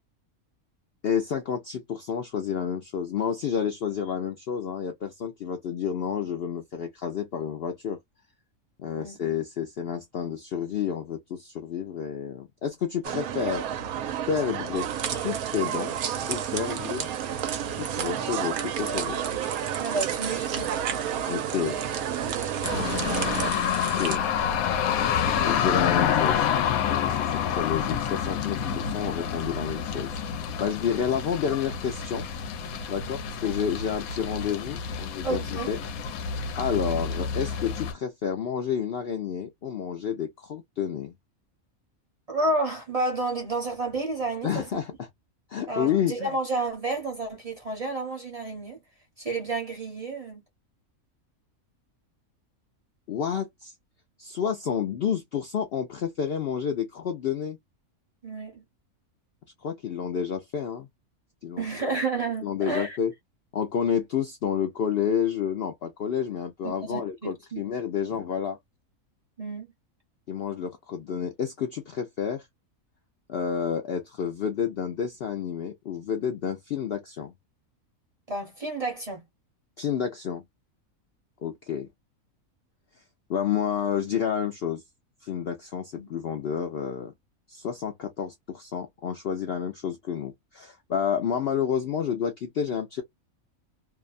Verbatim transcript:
Et cinquante-six pour cent ont choisi la même chose. Moi aussi, j'allais choisir la même chose, hein. Il n'y a personne qui va te dire non, je veux me faire écraser par une voiture. Euh, Ouais. c'est, c'est, c'est l'instinct de survie. On veut tous survivre. Et... euh, Est-ce que tu préfères perdre toutes tes dents ou perdre tous les cheveux, tous tes cheveux? Euh, tous mes cheveux. Ok, ok. Je dirais la même chose. Moi aussi, c'est très logique. soixante-neuf pour cent ont répondu la même chose. Bah, je dirais l'avant-dernière question, d'accord? Parce que j'ai j'ai un petit rendez-vous, je dois Ok. quitter. Alors, est-ce que tu préfères manger une araignée ou manger des crottes de nez? Oh, bah dans les- dans certains pays, les araignées, ça se mange. Alors, j'ai Oui, déjà mangé un ver dans un pays étranger, alors manger une araignée. Si elle est bien grillée. euh, what? soixante-douze pour cent ont préféré manger des crottes de nez. Ouais. Je crois qu'ils l'ont déjà fait, hein? Ils l'ont ils l'ont déjà fait. On connaît tous dans le collège, euh, non pas collège, mais un peu Dans un avant, l'école petit. primaire, des gens, voilà, Hmm. qui mangent leurs crottes de nez. Est-ce que tu préfères euh, être vedette d'un dessin animé ou vedette d'un film d'action? C'est un film d'action. Film d'action, ok. Bah, moi, je dirais la même chose. Film d'action, c'est plus vendeur. euh, soixante-quatorze pour cent ont choisi la même chose que nous. Bah, moi, malheureusement, je dois quitter. J'ai un petit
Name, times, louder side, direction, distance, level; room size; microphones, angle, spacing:
voice 1, 1.0-8.0 8.8-13.6 14.3-14.9 15.2-15.9 16.3-17.1 17.7-19.2 21.3-21.8 23.9-24.2 25.0-26.5 26.9-30.1 30.6-32.3 32.9-35.4 35.7-35.8 36.6-41.1 44.4-45.1 45.5-46.3 53.1-53.7 54.2-57.6 59.6-60.9 61.4-61.9 62.4-63.1 63.5-68.6 70.3-72.5 73.3-77.3 79.8-80.4 81.4-81.9 83.3-84.8 85.2-87.1 87.5-93.0, left 8 dB, 65° left, 0.6 m, -30 dB
sound 1, 13.0-23.5, right 9 dB, 90° right, 1.1 m, -31 dB
sound 2, 14.7-24.2, right 7 dB, 65° right, 1.0 m, -37 dB
voice 2, 19.8-20.7 35.2-35.7 42.3-44.8 45.7-48.8 49.2-50.4 58.2-58.6 61.6-63.0 66.6-67.6 69.4-69.7 78.3-79.2 86.0-86.1, right 2 dB, 30° right, 0.8 m, -30 dB
sound 3, 22.6-37.9, left 8 dB, 85° left, 1.0 m, -28 dB
2.7 x 2.1 x 2.3 m
omnidirectional pair, 1.5 m